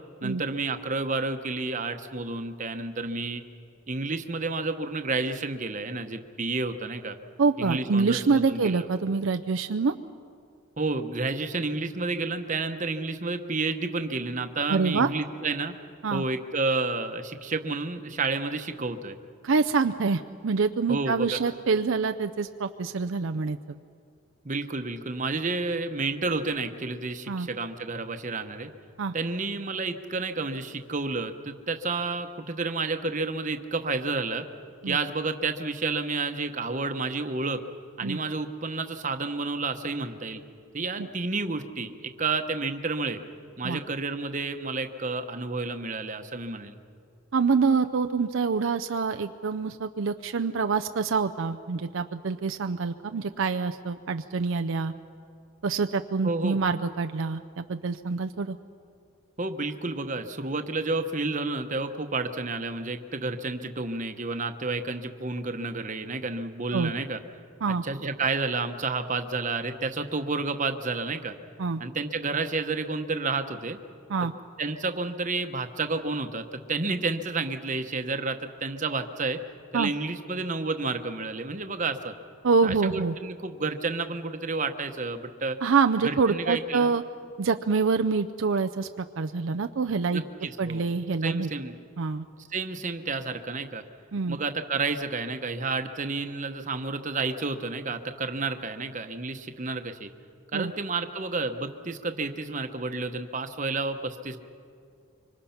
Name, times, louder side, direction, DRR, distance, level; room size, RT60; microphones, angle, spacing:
voice 1, 0.2-3.4 3.9-7.2 7.6-8.8 10.8-15.8 16.1-19.2 20.9-21.4 24.4-28.7 29.1-34.5 34.9-37.6 38.0-40.4 40.7-43.2 43.6-46.7 56.2-56.6 59.4-67.2 67.8-71.3 71.8-73.8 74.6-79.4 79.7-82.1 82.6-85.6 86.0-86.9 90.1-90.9 91.2-91.7 92.5-93.8 94.3-100.1 100.5-104.4, right 3 dB, 35° right, 7 dB, 1.0 m, -30 dB
voice 2, 7.4-9.9 14.7-15.1 16.0-16.2 19.4-23.6 27.3-27.5 29.0-29.1 34.8-35.0 38.0-38.2 41.0-41.1 43.6-43.8 47.3-54.9 55.6-58.6 66.7-66.9 67.6-67.8 71.6-71.8 74.1-74.3 79.7-79.9 82.4-83.1 85.6-87.0 87.4-90.2 90.6-91.5 92.0-92.3 94.1-94.4 100.5-100.7, right 4 dB, 70° right, 7 dB, 0.5 m, -26 dB
25.5 x 24.5 x 5.9 m, 2.4 s
head